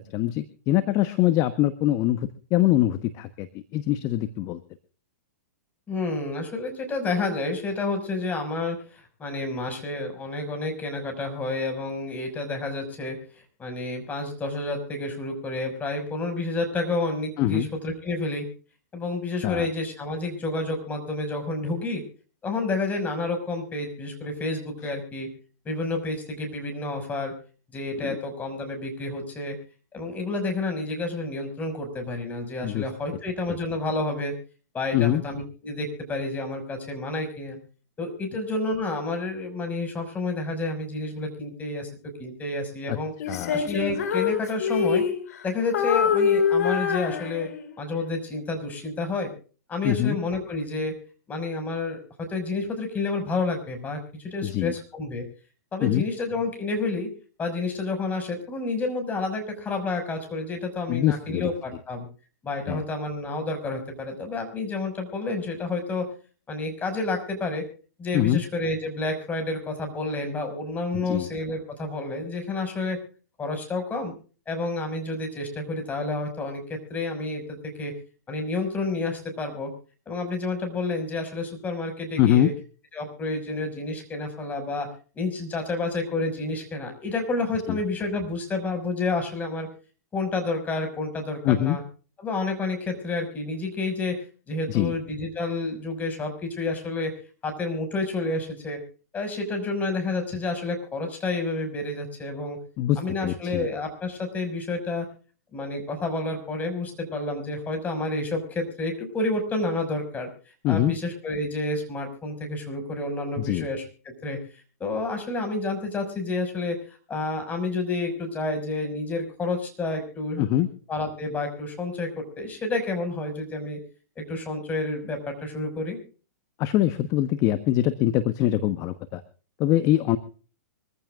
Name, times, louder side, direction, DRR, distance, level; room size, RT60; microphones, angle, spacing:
voice 1, 0.1-4.6 17.4-17.7 19.4-19.7 28.0-28.1 32.6-32.9 33.5-33.6 34.9-35.2 42.9-43.0 43.3-43.6 49.8-50.2 54.4-54.7 55.8-56.0 60.9-61.5 62.7-62.8 68.1-68.4 71.0-71.3 82.2-82.5 87.7-87.8 91.4-91.8 94.7-94.9 102.8-103.7 110.6-110.9 113.4-113.7 120.4-120.7 126.6-129.2 129.6-130.2, left 13 dB, 35° left, 12 dB, 1.2 m, -23 dB
voice 2, 5.9-18.4 18.9-22.0 22.4-25.3 25.6-27.3 27.7-29.6 29.9-34.3 34.7-37.6 38.0-41.9 42.2-43.1 43.5-45.0 45.4-47.5 47.8-49.3 49.7-50.9 51.3-55.3 55.7-57.1 57.4-62.1 62.4-66.1 66.5-67.6 68.0-73.0 73.4-74.1 74.5-77.9 78.3-79.7 80.1-82.5 82.9-84.9 85.2-89.7 90.1-91.8 92.2-94.2 94.5-97.1 97.4-98.8 99.1-102.6 103.0-105.1 105.5-110.3 110.7-113.8 114.2-114.4 114.8-120.5 120.9-123.8 124.2-126.0, left 3 dB, 15° left, 5 dB, 5.7 m, -29 dB
Female singing, 43.2-45.4 45.7-47.8, left 6 dB, 65° left, 3.1 m, -24 dB
24.5 x 15.0 x 2.4 m, 0.38 s
hypercardioid pair, 120°, 9 cm